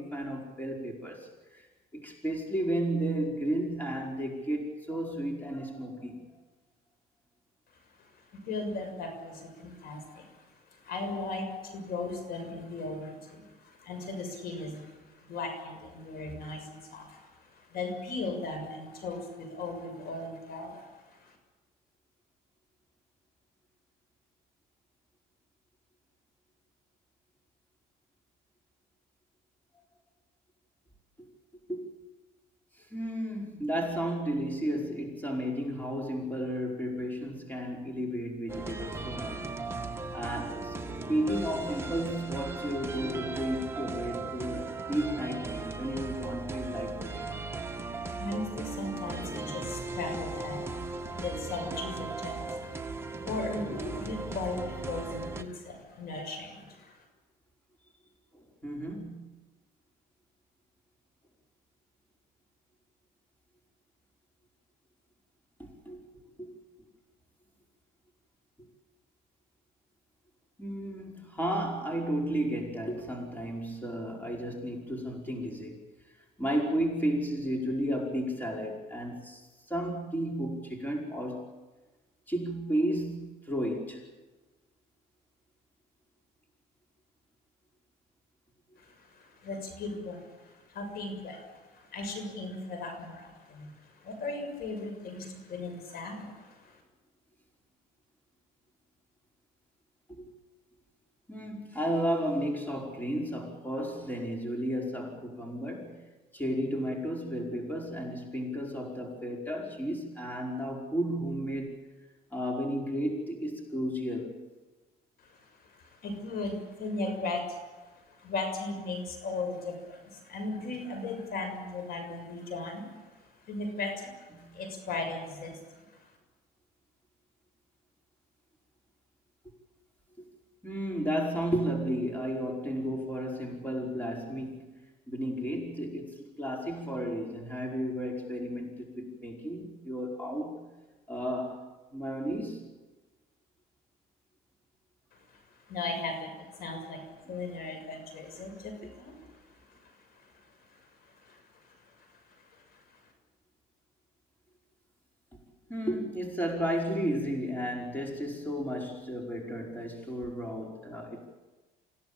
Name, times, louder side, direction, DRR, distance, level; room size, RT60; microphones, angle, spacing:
voice 1, 0.0-1.7 1.9-6.2 31.2-31.3 31.7-31.8 32.7-39.5 40.1-40.8 41.1-47.3 58.3-59.2 65.6-66.0 66.4-66.5 68.6-68.7 70.6-75.8 76.4-81.5 82.3-84.1 100.1-100.3 101.3-106.0 106.3-111.8 112.3-114.4 124.4-124.5 130.2-130.3 130.6-134.7 135.1-140.6 141.1-141.6 141.9-142.6 147.3-147.4 148.8-148.9 155.7-161.2, equal, 10° left, 0 dB, 5.1 m, -33 dB
voice 2, 8.0-21.4 47.4-52.9 53.2-57.0 88.8-96.8 115.2-126.1 145.1-149.4 149.7-153.0, left 3 dB, 65° left, 6 dB, 6.7 m, -38 dB
sound 1, 38.5-55.4, right 3 dB, 15° right, 1.8 m, -37 dB
26.5 x 16.5 x 9.0 m, 1.2 s
cardioid pair, 110°, 17 cm